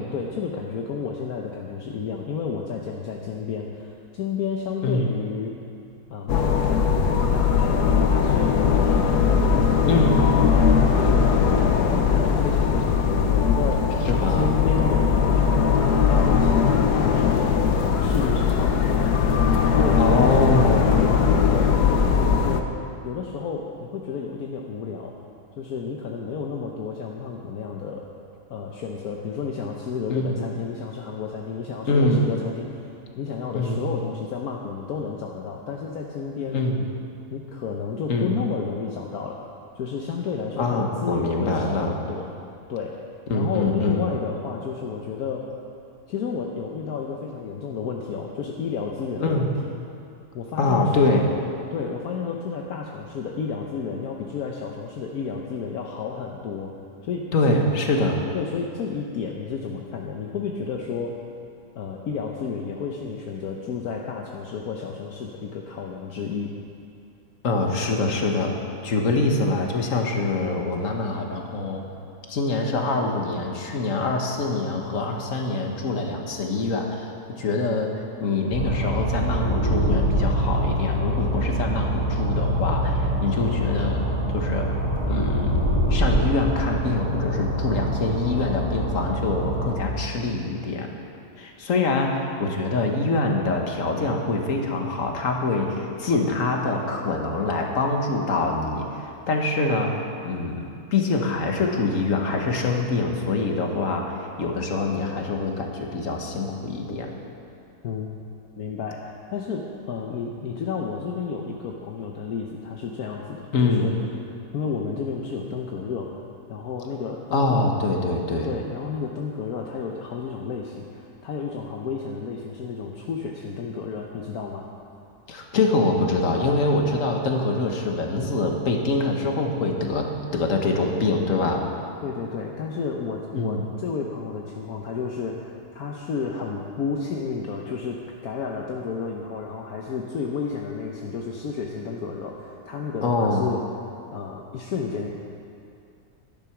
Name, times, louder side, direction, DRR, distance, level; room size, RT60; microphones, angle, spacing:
voice 1, 0.1-5.5 6.1-11.5 11.9-13.9 14.3-19.2 19.6-21.2 21.5-22.7 23.0-25.1 25.6-28.0 28.5-32.9 33.2-36.6 37.3-39.4 39.7-42.3 42.7-42.9 43.3-45.4 46.1-49.5 50.3-51.2 51.7-56.7 57.0-57.7 58.3-61.2 61.7-66.5 107.8-108.2 108.6-109.0 109.3-113.9 114.5-116.2 116.5-117.6 118.4-124.7 132.0-143.6 144.1-145.1, left 5 dB, 70° left, 0 dB, 1.3 m, -31 dB
voice 2, 4.8-5.2 9.9-10.2 14.1-14.6 20.0-21.0 30.1-30.5 31.9-32.2 33.5-33.9 36.5-36.8 38.1-38.3 40.6-41.9 43.3-44.0 49.2-49.5 50.6-51.2 57.3-58.2 67.4-68.5 68.8-71.8 72.3-77.9 78.2-84.0 84.3-84.7 85.1-85.6 85.9-90.9 91.4-98.9 99.3-99.9 100.2-107.1 113.5-113.9 117.3-118.5 125.3-131.6 133.3-133.6 143.0-143.4, left 3 dB, 55° left, 2 dB, 1.6 m, -24 dB
sound 1, 6.3-22.6, left 6 dB, 90° left, 1.3 m, -20 dB
sound 2, 78.5-89.7, equal, 20° left, 3.5 m, -24 dB
12.5 x 10.5 x 5.9 m, 2.6 s
omnidirectional pair, 1.6 m